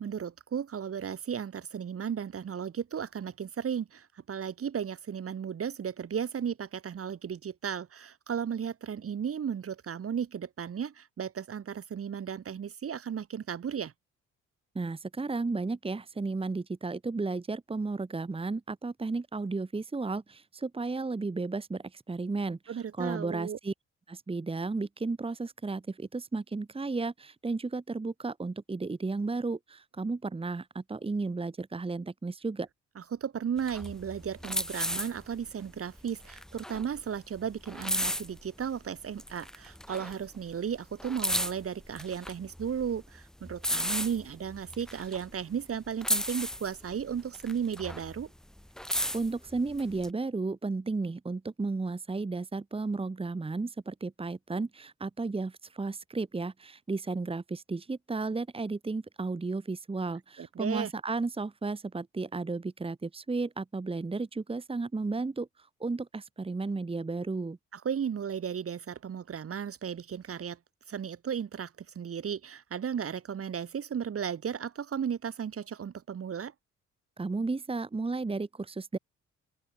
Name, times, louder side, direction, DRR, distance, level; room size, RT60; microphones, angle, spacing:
voice 1, 0.0-13.9 22.7-23.6 33.0-48.3 60.4-60.9 67.7-70.6 70.9-76.5, right 8 dB, 50° right, 2.6 m, -35 dB
voice 2, 14.7-23.7 24.1-32.7 49.1-67.6 77.2-79.0, right 3 dB, 20° right, 1.5 m, -33 dB
sound 1, 33.6-38.8 39.2-40.5 40.8-45.7 46.0-48.3 48.6-50.1, equal, ahead, 0.6 m, -34 dB
open air
cardioid pair, 90°, 30 cm